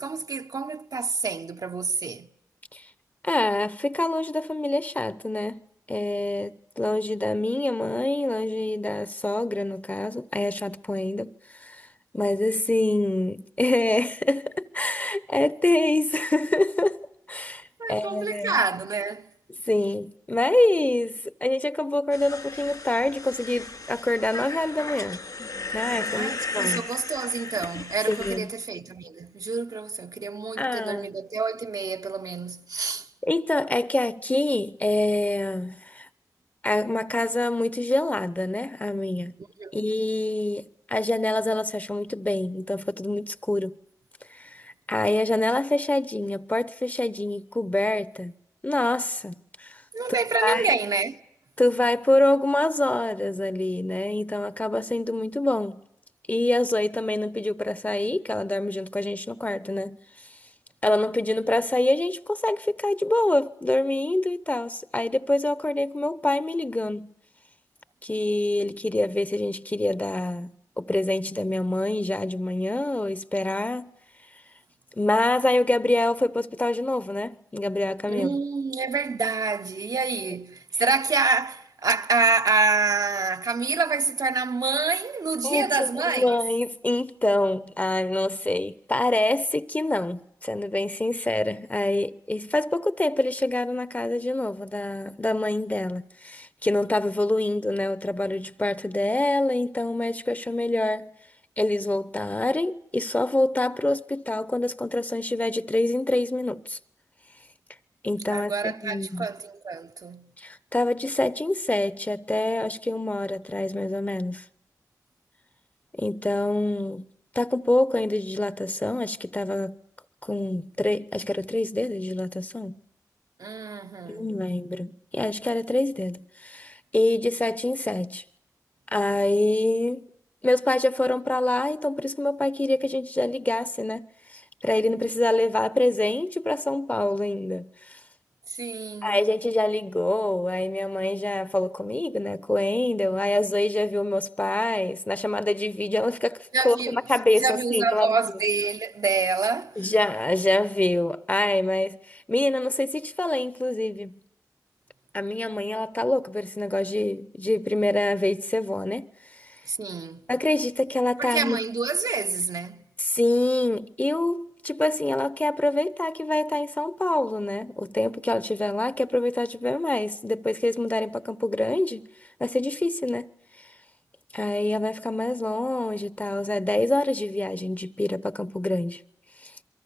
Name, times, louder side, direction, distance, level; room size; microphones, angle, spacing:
voice 1, 0.0-2.3 17.8-19.3 26.1-33.1 39.6-39.9 49.9-51.2 78.1-86.4 108.3-110.3 123.4-124.3 138.5-139.2 146.5-147.0 147.4-149.9 159.7-160.2 161.2-162.8, right 4 dB, 70° right, 0.9 m, -27 dB
voice 2, 3.2-5.6 5.9-11.3 11.6-11.8 12.1-17.0 17.3-18.6 19.7-25.2 25.7-26.8 28.1-28.5 30.6-31.1 33.2-36.1 36.6-39.4 39.7-43.8 44.3-48.3 48.6-49.8 50.4-50.6 51.6-55.8 56.3-60.0 60.8-67.1 68.0-73.9 75.0-78.4 85.4-85.9 86.1-101.1 101.6-106.8 108.0-109.3 110.4-114.4 115.9-117.1 117.3-119.8 120.2-122.8 124.1-128.2 128.9-130.1 130.4-134.1 134.3-138.0 139.0-146.4 146.6-148.1 149.8-154.2 155.1-159.1 159.4-159.5 160.3-161.6 163.1-172.1 172.4-173.3 174.3-179.0 179.4-179.5, left 1 dB, 25° left, 0.9 m, -26 dB
sound 1, 22.1-28.4, left 3 dB, 65° left, 3.5 m, -35 dB
27.0 x 23.0 x 6.9 m
wide cardioid pair, 65°, 7 cm